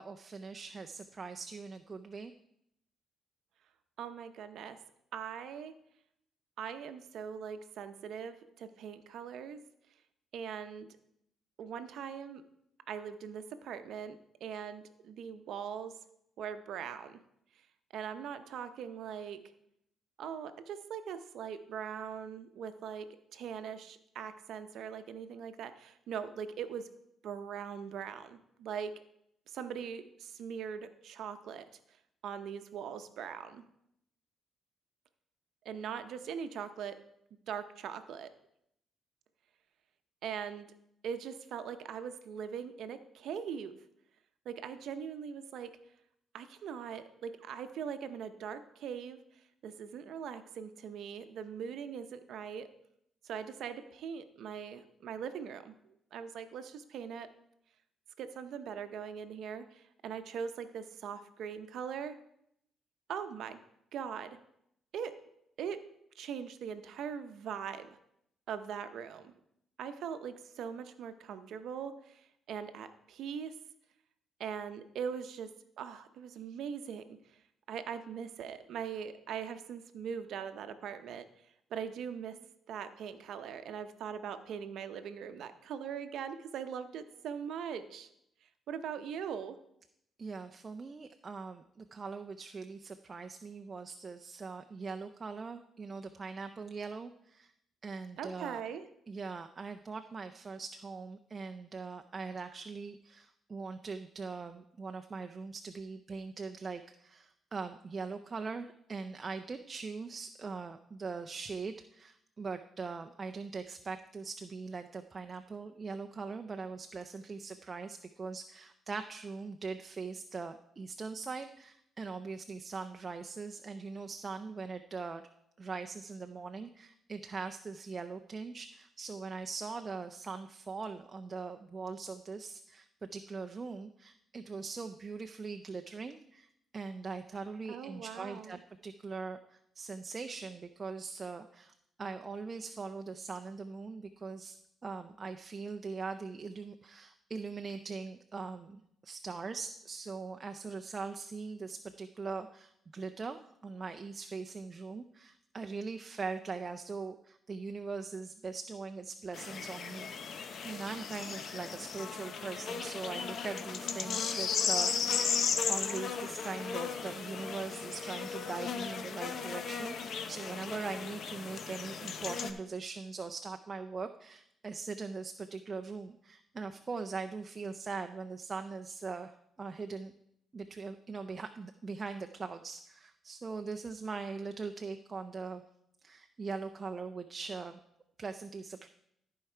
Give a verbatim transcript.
or finish has surprised you in a good way? Oh my goodness. I I am so, like, sensitive to paint colors, and one time I lived in this apartment and the walls were brown. And I'm not talking like, oh, just like a slight brown with like tannish accents or like anything like that. No, like it was brown, brown. Like somebody smeared chocolate on these walls brown. And not just any chocolate, dark chocolate. And it just felt like I was living in a cave. Like, I genuinely was like, "I cannot like, I feel like I'm in a dark cave. This isn't relaxing to me. The mooding isn't right." So I decided to paint my my living room. I was like, "Let's just paint it. Let's get something better going in here." And I chose, like, this soft green color. Oh my god. It it changed the entire vibe of that room. I felt, like, so much more comfortable and at peace, and it was just oh, it was amazing. I I miss it. My I have since moved out of that apartment, but I do miss that paint color, and I've thought about painting my living room that color again because I loved it so much. What about you? Yeah, for me, um, the color which really surprised me was this uh, yellow color, you know, the pineapple yellow. And uh, Okay. yeah, I had bought my first home, and uh, I had actually wanted uh, one of my rooms to be painted like uh, yellow color. And I did choose uh, the shade, but uh, I didn't expect this to be like the pineapple yellow color. But I was pleasantly surprised because that room did face the eastern side, and obviously sun rises, and you know, sun when it uh, rises in the morning, it has this yellow tinge. So when I saw the sun fall on the walls of this particular room, it was so beautifully glittering, and I thoroughly Oh, enjoyed that wow. particular sensation because uh, I always follow the sun and the moon because um, I feel they are the illum- illuminating um, stars. So, as a result, seeing this particular glitter on my east facing room, I really felt like as though the universe is bestowing its blessings on me. And I'm kind of like a spiritual person, so I look at these things with uh, always this kind of that universe is trying to guide me in the right direction. So whenever I need to make any important decisions or start my work, I sit in this particular room. And of course, I do feel sad when the sun is uh, uh, hidden between, you know, behind behind the clouds. So this is my little take on the yellow color, which uh, pleasantly surprised.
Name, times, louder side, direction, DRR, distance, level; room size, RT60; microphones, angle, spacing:
voice 1, 0.0-2.3 90.2-97.5 97.8-98.6 99.1-125.2 125.6-141.7 142.0-144.6 144.8-165.4 165.7-180.1 180.5-185.6 186.0-187.8 188.2-188.9, right 4 dB, 35° right, 6 dB, 0.5 m, -41 dB
voice 2, 4.0-4.8 5.1-5.7 6.6-9.6 10.3-10.9 11.6-12.4 12.9-15.9 16.4-17.2 17.9-19.4 20.2-23.0 23.3-26.8 27.2-28.9 29.5-31.6 32.2-33.6 35.6-37.0 37.5-38.3 40.2-40.7 41.0-43.7 44.5-45.7 46.3-49.2 49.6-52.7 53.2-57.3 58.2-62.2 63.1-63.6 63.9-64.4 64.9-65.1 65.6-65.8 66.2-67.9 68.5-69.3 69.8-72.2 72.5-73.5 74.4-75.5 75.8-77.0 77.7-81.2 81.7-82.4 82.7-88.1 88.7-89.6 98.2-98.8 137.7-138.6, right 7 dB, 75° right, 10 dB, 0.7 m, -41 dB
sound 1, 159.3-172.5, left 6 dB, 60° left, 0.8 m, -35 dB
14.0 x 4.7 x 4.5 m, 0.75 s
cardioid pair, 90°, 0 cm